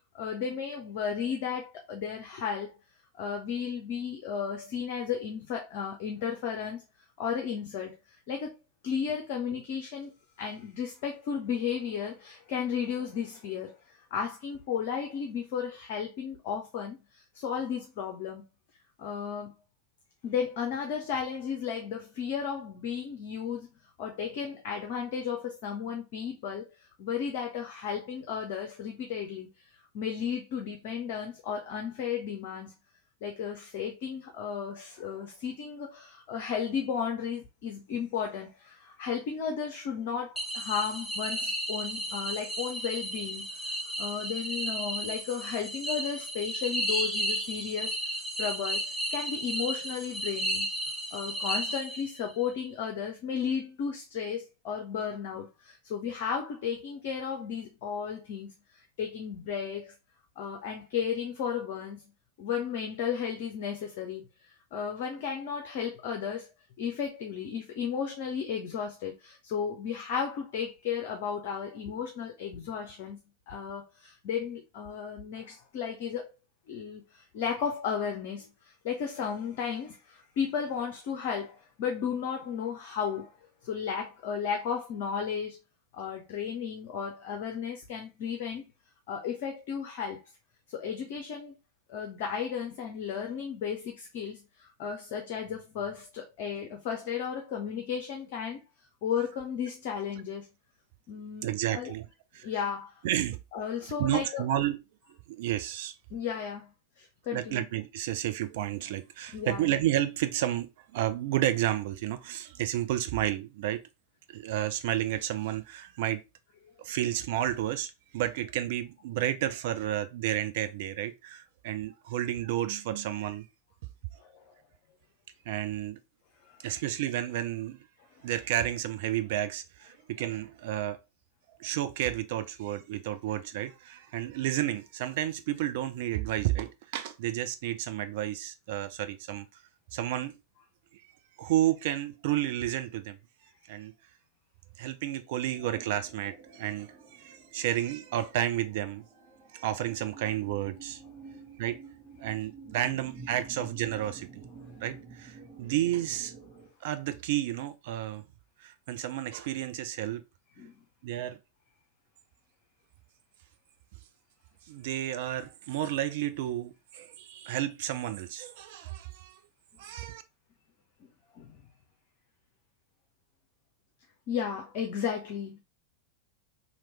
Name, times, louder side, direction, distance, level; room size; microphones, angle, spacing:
voice 1, 0.1-2.7 3.1-6.8 7.2-8.6 8.8-18.5 19.0-19.5 20.2-23.7 24.0-26.7 27.0-29.5 29.9-32.7 33.2-47.9 48.4-50.7 51.1-59.9 60.4-62.1 62.4-64.3 64.7-73.2 73.5-76.3 76.7-83.3 83.6-85.6 85.9-88.7 89.1-90.2 90.7-91.5 91.9-98.6 99.0-100.5 101.1-101.9 102.4-102.9 103.5-104.4 106.1-106.7 107.0-107.7 109.3-109.7 116.6-116.7 124.2-124.5 126.4-126.6 154.6-154.7 160.6-160.7 171.3-171.6 174.3-175.6, left 7 dB, 50° left, 0.6 m, -34 dB
sound 1, 40.4-52.3, right 1 dB, 5° right, 0.7 m, -33 dB
voice 2, 101.4-102.1 102.3-102.5 103.0-103.4 104.0-104.8 105.3-105.9 107.3-113.8 114.3-116.3 116.8-123.5 125.5-126.0 126.6-127.8 128.2-131.0 131.6-139.5 139.9-140.4 141.4-143.2 143.7-143.9 144.8-149.0 149.5-151.0 151.6-151.8 152.2-154.4 154.8-156.3 156.8-158.2 158.6-160.2 161.0-161.4 164.7-169.4 169.8-170.2, right 13 dB, 55° right, 0.4 m, -31 dB
sound 2, 145.3-156.7, right 5 dB, 35° right, 1.6 m, -49 dB
2.9 x 2.9 x 3.0 m
figure-of-eight pair, 90°, 0 cm